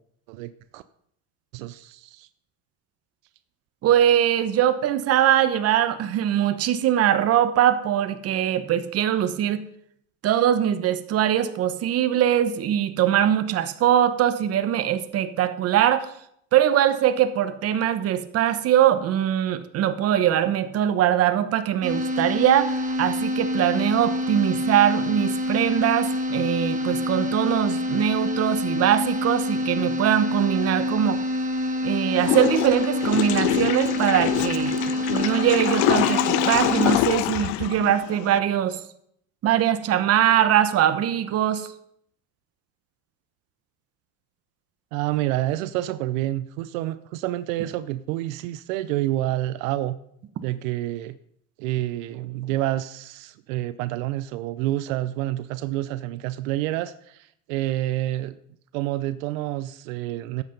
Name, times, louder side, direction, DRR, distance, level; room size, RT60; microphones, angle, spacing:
voice 1, 0.3-0.8 1.5-2.3 44.9-50.0 50.4-51.2 51.6-58.4 58.7-60.4, right 15 dB, 75° right, 14 dB, 0.7 m, -28 dB
voice 2, 3.8-9.6 10.2-16.1 16.5-31.2 31.8-34.8 35.1-38.8 39.4-41.7, right 10 dB, 35° right, 11 dB, 1.0 m, -22 dB
sound 1, 21.8-37.0, left 1 dB, 20° right, 2.0 m, -26 dB
Water / Toilet flush, 32.2-38.4, left 18 dB, 60° left, 0.6 m, -25 dB
12.5 x 8.0 x 5.2 m, 0.70 s
supercardioid pair, 130°, 41 cm